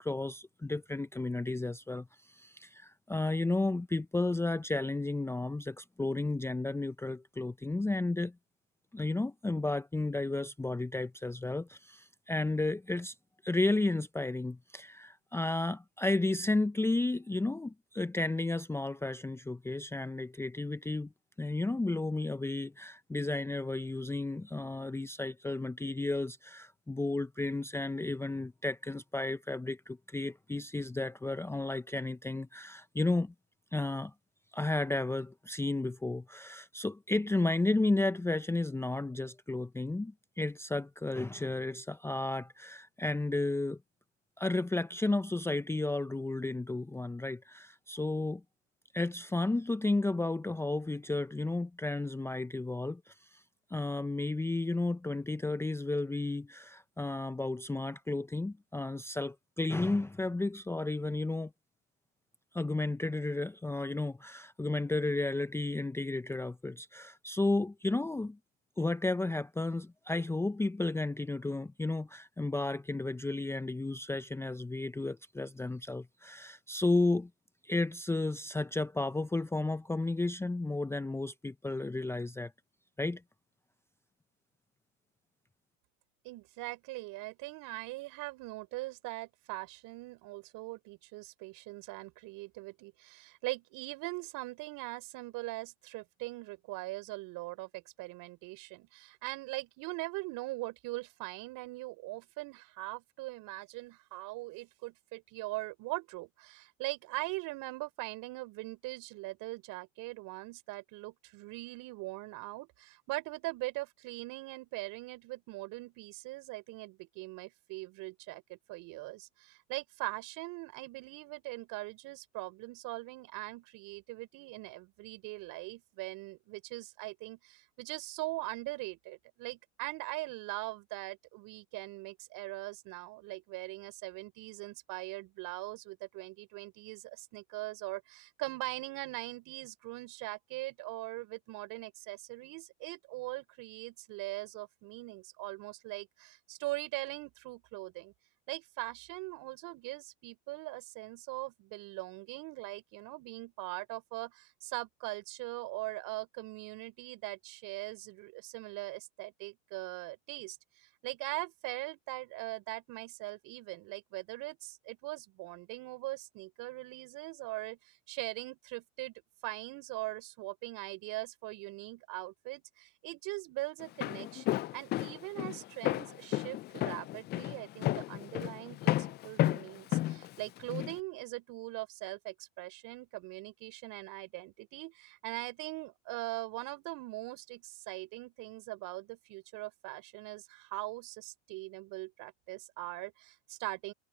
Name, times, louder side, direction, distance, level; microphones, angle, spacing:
voice 1, 0.0-8.3 8.9-13.1 13.4-21.1 21.4-33.3 33.7-34.1 34.5-43.8 44.4-48.4 48.9-53.4 53.7-61.5 62.5-68.4 68.8-77.3 77.6-82.5 83.0-83.2, left 2 dB, 5° left, 0.8 m, -33 dB
voice 2, 86.2-148.1 148.5-169.1 169.4-193.9, right 21 dB, 55° right, 3.9 m, -41 dB
Walk footsteps, 173.8-180.9, left 15 dB, 25° left, 0.4 m, -33 dB
hypercardioid pair, 95°, 39 cm